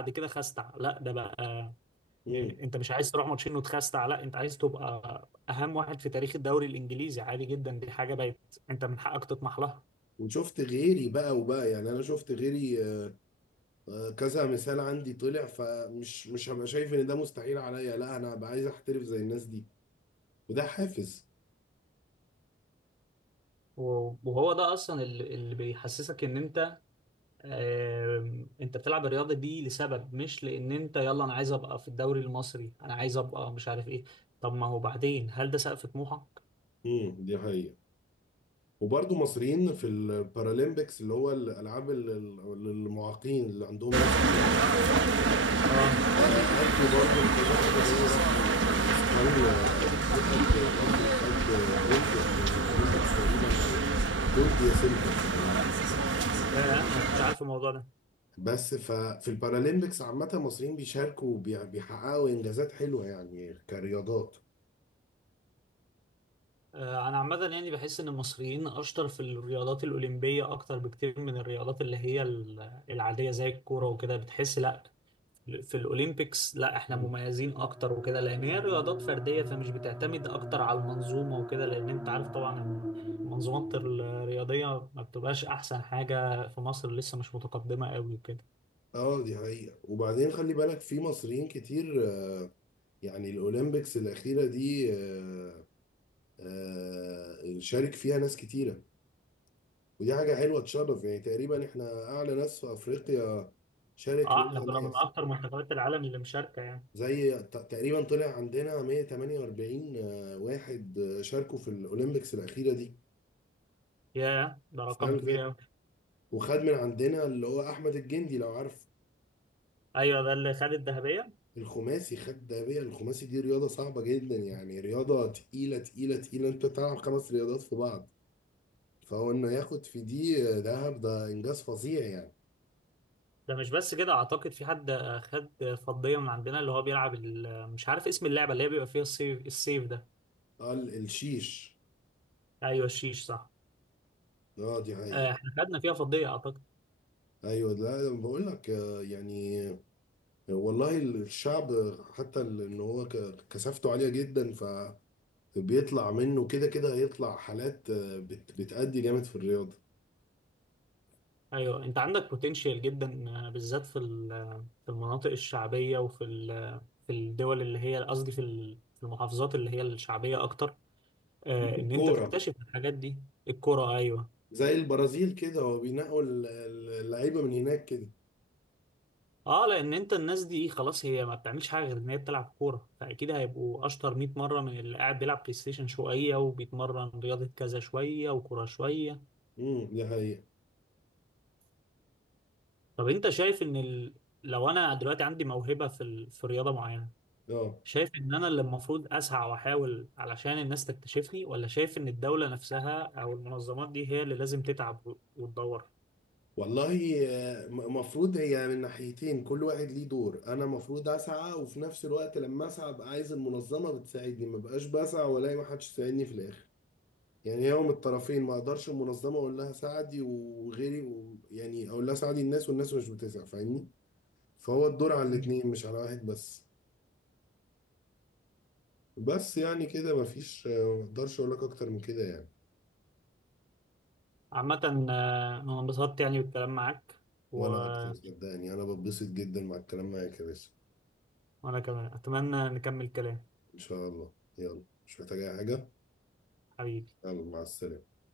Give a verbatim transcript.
كده خستع، لا ده بقى امم. إيه، انت مش عايز تروح ماتشين وتخستع، لا انت عايز تبقى اهم واحد في تاريخ الدوري الانجليزي عادي جدا. دي حاجه بقت انت من حقك تطمح لها. وشفت غيري بقى وبقى، يعني انا شفت غيري آه، آه، كذا مثال عندي طلع، فمش مش هبقى شايف ان ده مستحيل عليا، لا انا هبقى عايز احترف زي الناس دي، وده حافز. و- وهو ده اصلا اللي اللي بيحسسك ان انت آم، انت بتلعب الرياضه دي لسبب، مش لان انت يلا انا عايز ابقى في الدوري المصري، انا عايز ابقى مش عارف ايه. طب ما هو بعدين هل ده سقف طموحك؟ امم، دي حقيقة. وبرضو مصريين في البارالمبيكس، اللي هو الالعاب ال- ال- المعاقين اللي عندهم نقص في الحركة، اه. آه، أدوا برضو بطولات إدارية في أسبانيا. في حد برضو خد جولد في الأولمبيكس تقريبا، أو جولد يا سيلفر. لا ما كنتش عارف الموضوع ده. بس ففي البارالمبيكس عامة المصريين بيشاركوا وبي- بيحققوا إنجازات حلوة يعني كرياضات. آه، انا عامه يعني بحس ان المصريين اشطر في الرياضات الاولمبيه اكتر بكتير من الرياضات اللي هي ال- العاديه زي الكوره وكده. بتحس لا في الاولمبيكس لا احنا مم. مميزين اكتر وكده، لان هي رياضات فرديه فمش بتعتمد اكتر على المنظومه وكده. لان انت عارف طبعا إن المنظومات الرياضيه ما بتبقاش احسن حاجه في مصر، لسه مش متقدمه قوي وكده. اه دي حقيقة. وبعدين خلي بالك في مصريين كتير، آه، يعني الأولمبيكس الأخيرة دي آه، آه، شارك فيها ناس كتيرة، ودي حاجة حلوة تشرف. يعني تقريبا احنا أعلى ناس في أفريقيا شارك اه احنا منها كنا من ناس، اكتر منتخبات العالم اللي مشاركه يعني. زي ت- تقريبا طلع عندنا مية وتمانية واربعين آه، واحد آه، شاركوا في الأولمبيكس الأخيرة دي ياه ده السنة رقم اللي كبير فاتت. قوي. وخد من عندنا اللي هو أحمد الجندي لو عارف، ايوه ده اللي خد الذهبيه. الخماسي خد ذهبية. الخماسي دي رياضة صعبة جدا، يعني رياضة تقيلة تقيلة تقيلة، انت بتلعب خمس رياضات في بعض، فهو انه ياخد في دي آه، ذهب، ده انجاز فظيع يعني. ده مش بس كده، اعتقد في حد خد فضيه من عندنا اللي هو بيلعب ال- مش عارف اسم اللعبه اللي هي بيبقى فيها السيف السيف ده. اه ال- الشيش. ايوه الشيش صح. اه دي آه، حقيقة. احنا خدنا فيها فضيه اعتقد. ايوه، لا بقول لك آه، يعني والله الشعب حتى ال- ان هو ك- كثافته عاليه جدا، فبيطلع منه كده كده هيطلع حالات آه، بت- بتأدي جامد في الرياضه. ايوه انت عندك بوتنشال جدا، آه، بالذات في ال- في المناطق الشعبيه وفي ال- في الدول اللي هي قصدي في ال- في المحافظات اللي هي الشعبيه اكتر. آه، ان انت الكوره تكتشف الحاجات دي. الكرة ايوه. زي البرازيل كده، هو بينقوا ال- ال- اللعيبه من هناك كده. اه لان انت الناس دي خلاص هي ما بتعملش حاجه غير ان هي بتلعب كوره، فاكيد هيبقوا اشطر مية مره من اللي قاعد بيلعب بلاي ستيشن شويه وبيتمرن رياضه كذا شويه وكوره شويه. امم، دي حقيقه. طب انت شايف ان ال... لو انا دلوقتي عندي موهبه في ال... في رياضه معينه، اه شايف ان انا اللي المفروض اسعى واحاول علشان الناس تكتشفني، ولا شايف ان الدوله نفسها او المنظمات دي هي اللي لازم تتعب و- وتدور؟ والله آه، م- مفروض هي من ناحيتين، كل واحد ليه دور. انا مفروض اسعى، وفي نفس الوقت لما اسعى ابقى عايز المنظمه بتساعدني، ما بقاش بسعى والاقي ما حدش يساعدني في الاخر. يعني هو من الطرفين، ما اقدرش المنظمه اقول لها ساعدي وغيري و... يعني اقول لها ساعدي الناس والناس مش بتسعى، فاهمني؟ فهو الدور على الاتنين مش على واحد بس. بس يعني كده مفيش آه، ما اقدرش اقول لك اكتر من كده يعني. عامه آه، انا انبسطت يعني بالكلام معاك و... وانا اكتر صدقني، انا بتبسط جدا مع الكلام معاك يا باسم. وانا كمان اتمنى نكمل كلام. ان شاء الله. يلا، مش محتاج اي حاجه. حبيبي. يلا، مع السلامه.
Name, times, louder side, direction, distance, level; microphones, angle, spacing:
voice 1, 0.0-1.7 2.3-8.4 8.7-9.8 23.8-26.8 27.4-36.2 45.6-46.1 56.5-57.9 66.7-74.8 75.5-82.9 83.2-88.4 104.2-106.9 114.1-115.5 119.9-121.4 133.5-140.0 142.6-143.5 145.1-146.6 161.5-166.8 167.1-170.8 171.4-172.5 172.7-174.3 179.5-189.3 193.0-194.1 194.4-197.1 197.9-205.9 225.3-225.5 234.5-237.0 237.5-238.2 241.6-243.4 246.8-247.1, right 1 dB, 30° right, 2.5 m, -32 dB
voice 2, 2.3-2.6 10.2-13.1 13.9-19.6 20.5-21.2 36.8-37.7 38.8-44.9 46.2-53.9 54.3-55.7 58.4-64.4 76.9-77.1 88.9-92.5 93.0-95.6 96.4-98.8 100.0-103.5 104.0-104.9 106.9-113.0 115.0-115.4 116.3-118.8 121.6-128.1 129.1-132.3 140.6-141.7 144.6-145.3 147.4-149.8 150.5-155.0 155.5-159.8 171.6-172.3 174.5-178.1 189.6-190.4 197.5-197.8 206.6-216.6 217.4-223.9 224.6-226.6 229.2-232.5 237.6-240.7 243.7-244.3 244.6-245.9 247.2-248.0, left 2 dB, 45° left, 0.6 m, -32 dB
sound 1, 43.9-57.3, right 3 dB, 85° right, 1.4 m, -26 dB
sound 2, 77.6-84.5, equal, 10° right, 1.9 m, -40 dB
head